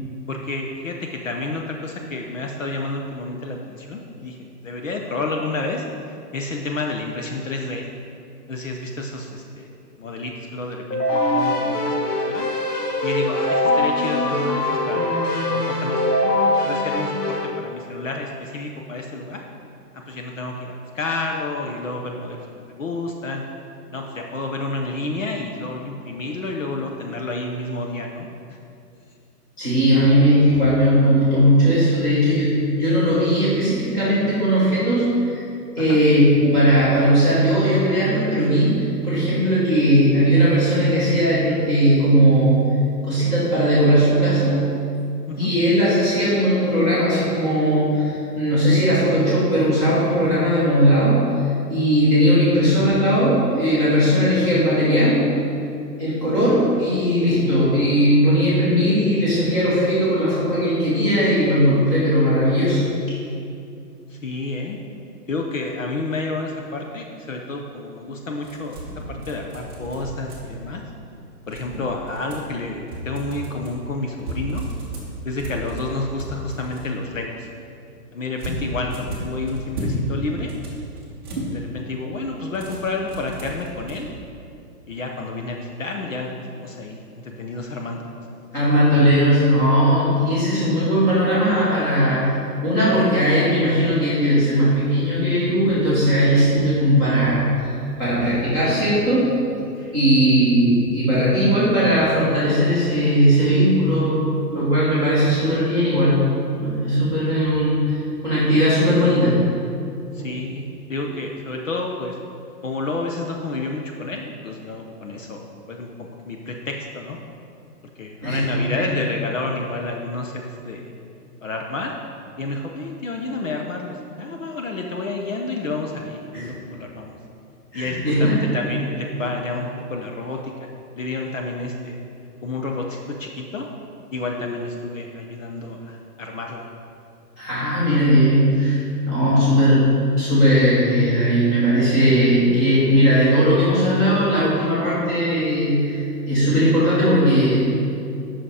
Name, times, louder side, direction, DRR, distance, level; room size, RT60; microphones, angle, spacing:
voice 1, 0.3-4.4 4.6-5.9 6.3-7.9 8.5-9.7 10.0-12.5 13.0-15.0 15.5-16.2 16.6-19.4 19.9-23.4 23.9-28.6 35.8-36.0 45.3-45.5 64.1-64.8 65.3-70.8 71.5-74.6 75.2-77.5 78.1-80.5 81.5-84.1 84.9-88.2 100.0-100.2 110.1-112.2 112.6-115.4 115.7-117.2 118.0-120.9 121.4-121.9 122.4-127.2 127.7-130.7 131.0-132.0 132.4-133.7 134.1-136.6, left 2 dB, 50° left, 2 dB, 0.7 m, -30 dB
Keyboard (musical), 10.9-17.4, left 1 dB, 75° left, 1.8 m, -22 dB
voice 2, 29.6-35.5 35.7-42.6 43.0-44.6 45.4-51.3 51.7-55.3 56.0-62.8 88.5-92.4 92.6-97.7 98.0-99.3 99.9-106.3 106.6-109.4 110.2-110.3 118.2-118.9 126.3-126.5 127.7-128.4 129.1-129.2 134.3-134.5 137.4-147.6, equal, 10° left, -10 dB, 1.2 m, -18 dB
sound 1, 68.4-70.7 71.5-72.5 72.9-73.7 74.2-76.9 78.4-80.0 80.3-81.5 82.5-84.0, right 1 dB, 15° right, 0.8 m, -33 dB
7.9 x 5.8 x 4.8 m, 2.6 s
hypercardioid pair, 175°, 49 cm